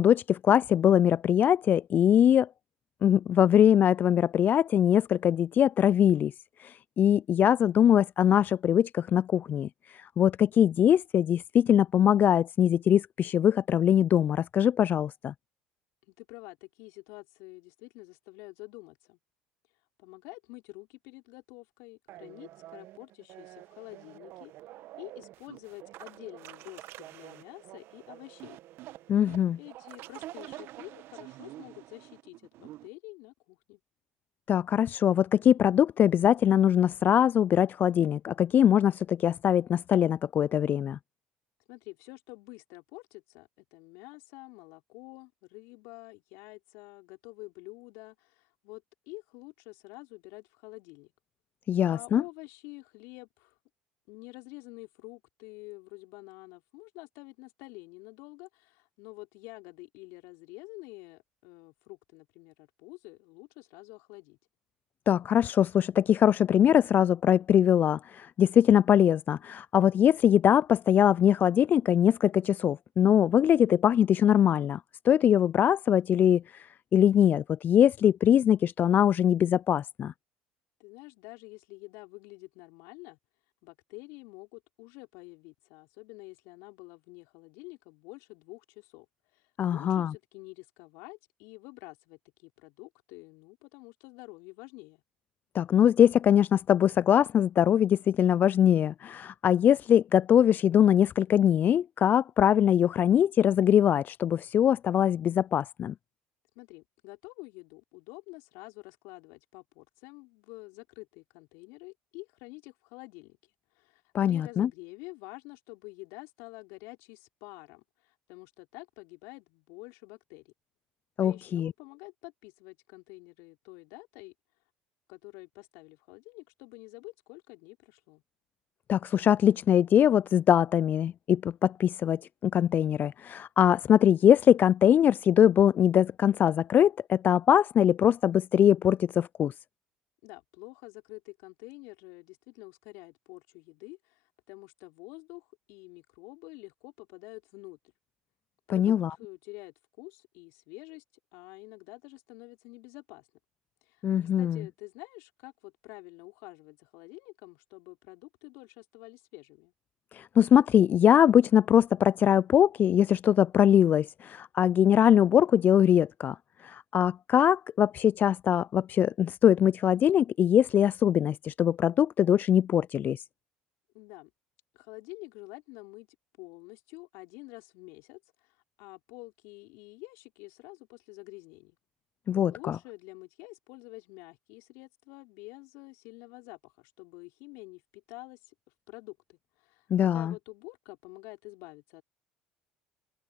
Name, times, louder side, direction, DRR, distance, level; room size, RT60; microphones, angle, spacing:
voice 1, 0.0-2.5 3.0-6.3 6.6-15.3 29.1-29.6 34.5-41.0 51.7-52.2 65.1-74.8 75.0-80.1 89.6-90.1 95.5-105.9 114.1-114.7 121.2-121.7 128.9-139.5 148.7-149.1 154.0-154.6 160.1-166.4 166.6-173.2 182.3-182.8 189.9-190.3, left 9 dB, 45° left, 0.3 m, -22 dB
voice 2, 16.1-19.2 20.0-24.5 25.0-28.6 29.6-33.8 41.7-51.1 51.9-53.6 54.1-64.4 80.8-83.2 83.6-89.0 89.3-95.0 106.5-113.4 113.7-120.5 121.2-124.3 125.1-128.2 140.2-147.8 148.7-151.0 151.3-153.3 153.9-154.0 154.4-159.7 173.9-174.3 174.7-176.1 176.4-181.8 182.5-188.5 188.9-192.0, left 26 dB, 70° left, 5.0 m, -48 dB
sound 1, 22.1-32.9, right 15 dB, 60° right, 1.4 m, -47 dB
open air
hypercardioid pair, 65°, 5 cm